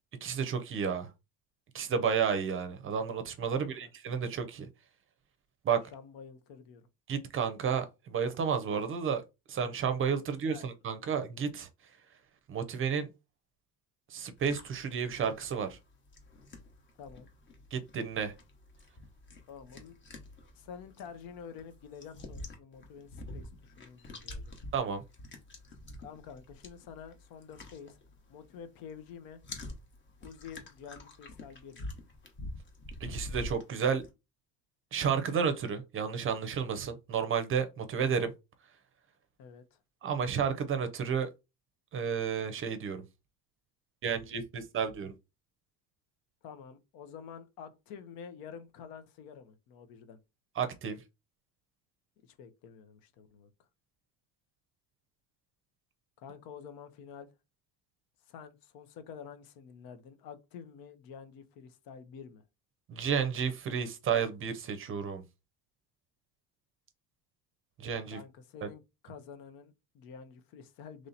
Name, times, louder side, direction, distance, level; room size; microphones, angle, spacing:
voice 1, 0.2-1.1 1.7-4.7 5.6-5.8 7.1-11.7 12.5-13.1 14.1-15.8 17.7-18.3 24.7-25.0 33.0-34.0 34.9-38.3 40.0-41.3 41.9-43.0 44.0-45.2 50.6-51.0 62.9-65.2 67.8-68.2 68.6-68.7, right 6 dB, 35° right, 0.6 m, -31 dB
voice 2, 3.6-3.9 5.9-6.8 10.5-10.7 17.0-17.3 19.5-20.0 20.5-24.5 26.0-28.0 28.3-29.4 30.2-31.9 39.4-39.8 46.4-50.2 52.2-53.5 56.2-57.3 58.3-62.4 68.1-71.1, left 7 dB, 70° left, 0.8 m, -49 dB
sound 1, 14.4-28.6 28.9-34.1, left 2 dB, 30° left, 1.0 m, -47 dB
3.1 x 2.8 x 3.9 m
cardioid pair, 125°, 37 cm